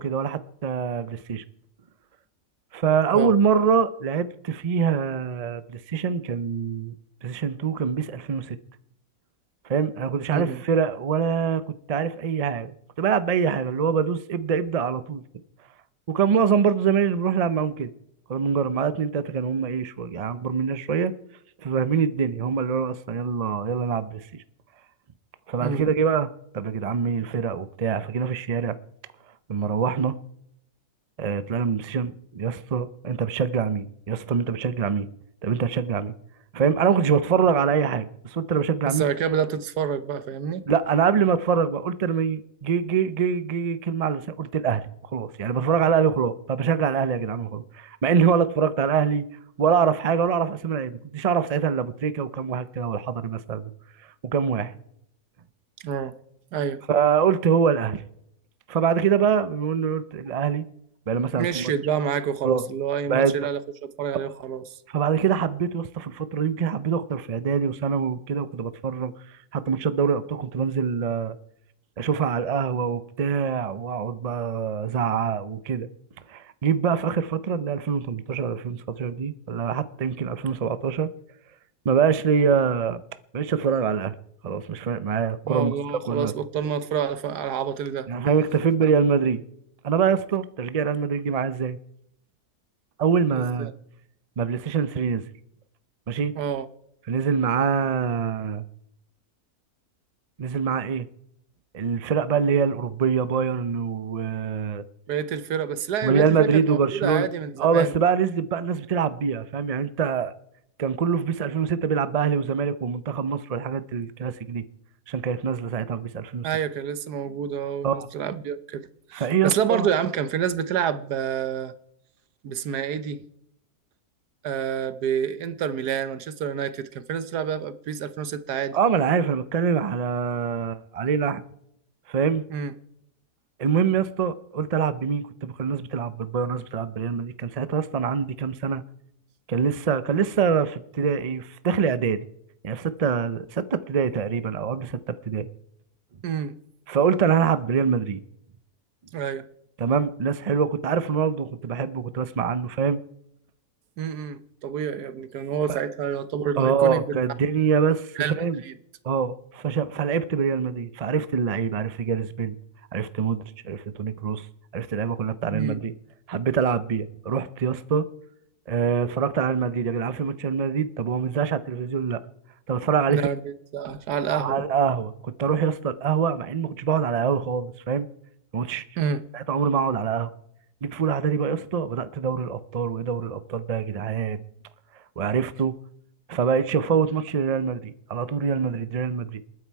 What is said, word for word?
كده ولا حتى بلاي ستيشن. اه. فاول مره لعبت فيها بلاي ستيشن كان بلاي ستيشن اتنين، كان بيس ألفين وستة. فاهم، انا كنتش عارف مم. فرق ولا كنت عارف اي حاجه، كنت بلعب باي حاجه، اللي هو بدوس ابدا ابدا على طول كده. وكان معظم برضو زمايلي اللي بنروح نلعب معاهم كده، كنا بنجرب معانا اتنين تلاته كانوا هم ايه شويه يعني اكبر مننا شويه، فاهمين الدنيا، هم اللي هو اصلا يلا يلا نلعب بلاي ستيشن. فبعد كده مم. جه بقى طب يا جدعان مين الفرق وبتاع، فكده في الشارع لما روحنا آه، طلعنا من البلاي يا اسطى انت بتشجع مين يا اسطى، طب انت بتشجع مين، طب انت بتشجع مين. فاهم، انا ما كنتش بتفرج على اي حاجه، بس قلت انا بشجع بس مين. بعد كده بدأت تتفرج بقى، فاهمني؟ لا انا قبل ما اتفرج بقى قلت لما جه جه جه جه كلمه على لساني قلت الاهلي خلاص، يعني بتفرج على الاهلي خلاص، فبشجع الاهلي يا جدعان خلاص. مع اني ولا اتفرجت على الاهلي ولا اعرف حاجه ولا اعرف اسامي اللعيبه، ما كنتش اعرف ساعتها الا ابو تريكه وكم واحد كده والحضري مثلا وكم واحد. اه. ايوه. فقلت هو الاهلي. فبعد كده بقى بما اني قلت الاهلي بقى لي مثلا في مشيت ماتش. بقى معاك وخلاص، اه اللي هو اي ماتش بقى. الاهلي اخش اتفرج عليه وخلاص. فبعد كده حبيته يا اسطى في الفتره دي، يمكن حبيته اكتر في اعدادي وثانوي وكده، وكنت بتفرج حتى ماتشات دوري الابطال كنت بنزل آه، اشوفها على القهوه وبتاع، واقعد بقى ازعق وكده. جيت بقى في اخر فتره اللي هي ألفين وتمنتاشر ألفين وتسعتاشر دي، ولا حتى يمكن ألفين وسبعتاشر، ما بقاش ليا، ما بقتش اتفرج على الاهلي خلاص، مش فارق معايا الكوره اه، اللي المصريه هو خلاص كلها. بطلنا نتفرج على على العبط اللي ده. يعني فاهم، اكتفيت بريال مدريد. انا بقى يا اسطى تشجيع ريال مدريد جه معايا ازاي؟ اول ما ازاي؟ ما بلاي ستيشن تلاتة نزل، ماشي، اه. فنزل معاه، نزل معاه ايه، الفرق بقى اللي هي الاوروبيه، بايرن و... بقيت الفرق، بس لا، بقيت وريال الفرق كانت مدريد موجودة وبرشلونه. عادي من اه بس زمان. بقى نزلت بقى الناس بتلعب بيها، فاهم يعني انت، كان كله في بيس ألفين وستة بيلعب بقى اهلي وزمالك ومنتخب مصر والحاجات الكلاسيك دي، عشان كانت نازله ساعتها في بيس ألفين وستة. ايوه كان لسه موجودة، اه، والناس اه بتلعب بيها كده. فايه يا بس لا برضو اسطى. يا عم، كان في ناس بتلعب آه، باسمها ايه دي، آه بانتر ميلان، مانشستر يونايتد، كان في ناس بتلعب بقى بيس ألفين وستة عادي. اه ما انا عارف، انا بتكلم على علينا احنا، فاهم. امم. المهم يا اسطى قلت العب بمين، كنت بقول الناس بتلعب بالبايرن والناس بتلعب بريال مدريد، كان ساعتها اصلا انا عندي كام سنه، كان لسه كان لسه في ابتدائي، في داخل اعدادي، يعني في ستة ستة ابتدائي تقريبا او قبل ستة ابتدائي. امم. فقلت انا هلعب بريال مدريد. ايوه. تمام، ناس حلوه، كنت عارف رونالدو وكنت بحبه وكنت بسمع عنه، فاهم. امم. طبيعي يا ابني، كان هو ف... ساعتها يعتبر الايكونيك اه كانت بتاع الدنيا بس ريال فاهم. مدريد. اه فش... فلعبت بريال مدريد، فعرفت اللعيبه، عرفت جاريث بيل، عرفت مودريتش، عرفت توني كروس، عرفت اللعيبه كلها بتاع ريال امم. مدريد، حبيت العب بيها. رحت يا اسطى آه، اتفرجت على ريال مدريد يا جدعان، في ماتش ريال مدريد، طب هو ما بيذاعش على التلفزيون؟ لا. طب اتفرج عليه لا، فين؟ بيتزقش على على القهوة. القهوه. كنت اروح يا اسطى القهوه، مع اني ما كنتش بقعد على قهوه خالص، فاهم، ما كنتش امم. ساعتها عمري ما اقعد على قهوه. جيت في اولى اعدادي بقى يا اسطى بدات دوري الابطال، وايه دوري الابطال ده يا جدعان، وعرفته. فبقيتش افوت ماتش ريال مدريد، على طول ريال مدريد ريال مدريد.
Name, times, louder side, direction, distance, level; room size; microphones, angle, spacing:
voice 1, 0.0-1.4 2.7-6.9 7.2-8.6 9.7-12.7 13.0-15.2 16.1-17.9 18.3-21.1 21.6-24.4 25.5-26.3 26.5-28.8 29.5-30.2 31.2-35.1 35.4-36.1 36.5-39.0 40.7-44.8 45.1-49.2 49.6-53.7 54.2-54.7 56.9-58.0 58.7-60.6 61.1-61.7 62.4-62.6 63.1-63.5 64.9-69.1 69.5-71.4 72.0-75.9 76.3-81.1 81.8-83.0 83.3-84.1 84.4-85.7 86.0-86.3 88.1-89.4 89.8-91.8 93.0-93.7 94.4-95.2 96.1-96.3 97.1-98.6 100.4-101.1 101.7-104.8 106.0-107.3 107.6-110.3 110.8-114.6 115.1-116.5 117.8-118.1 119.1-119.9 128.7-131.4 132.1-132.4 133.6-138.8 139.5-142.3 142.6-145.5 146.9-148.2 149.8-153.0 155.7-155.8 156.6-158.1 158.4-158.6 159.0-162.6 162.9-164.5 164.7-165.9 166.3-168.0 168.7-172.2 172.7-173.3 174.3-178.1 178.5-178.8 179.3-180.3 180.8-184.4 185.2-185.8 186.3-189.4, right 6 dB, 60° right, 0.4 m, -24 dB
voice 2, 10.3-10.6 25.6-25.9 38.9-40.6 55.8-56.1 56.5-56.8 61.4-64.8 85.4-88.1 93.3-93.7 96.4-96.7 105.1-107.9 116.4-121.7 122.4-123.2 124.4-128.8 132.5-132.7 146.2-146.5 149.1-149.5 154.0-157.0 158.2-158.3 158.6-158.7 165.5-165.8 173.1-174.7 179.0-179.2, right 8 dB, 85° right, 1.4 m, -28 dB
27.5 x 9.6 x 4.7 m
omnidirectional pair, 1.7 m